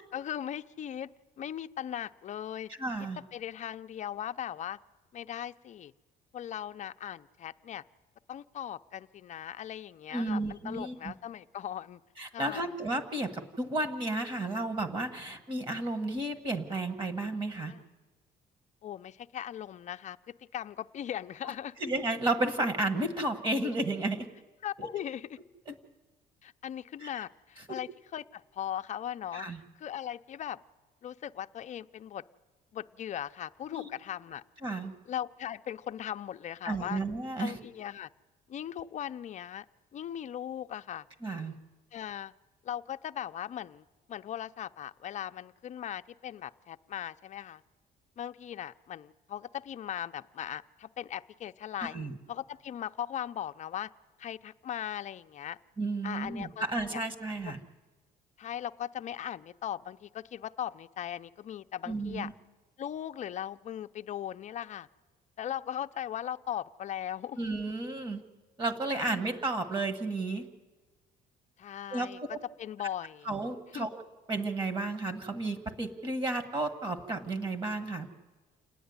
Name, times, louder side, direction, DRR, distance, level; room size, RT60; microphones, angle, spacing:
voice 1, 0.1-1.1 1.4-2.7 3.2-4.8 5.1-5.9 6.3-7.8 8.3-12.0 12.3-12.7 17.6-17.8 18.8-21.9 24.6-25.3 26.4-29.5 29.8-30.6 31.0-32.2 32.7-34.4 35.1-37.0 37.4-38.1 38.5-39.6 39.9-41.1 41.9-42.3 42.6-47.6 48.2-52.0 52.3-53.9 54.2-55.6 56.0-57.0 57.4-57.5 58.4-62.3 62.8-64.9 65.4-67.4 68.9-69.1 71.6-72.2 72.6-73.3 73.7-73.9, left 10 dB, 45° left, 10 dB, 0.6 m, -39 dB
voice 2, 2.8-3.2 10.1-11.1 12.2-17.7 21.8-24.3 24.8-24.9 25.7-25.8 27.0-27.1 27.7-27.8 29.3-29.6 33.7-33.9 34.6-34.9 36.6-37.6 41.2-41.5 51.8-52.2 55.8-57.6 61.9-62.3 67.4-68.2 68.6-70.5 71.9-72.4 73.2-73.9 74.3-78.1, right 2 dB, 30° right, 8 dB, 1.6 m, -32 dB
29.0 x 10.0 x 9.6 m, 1.3 s
cardioid pair, 110°, 17 cm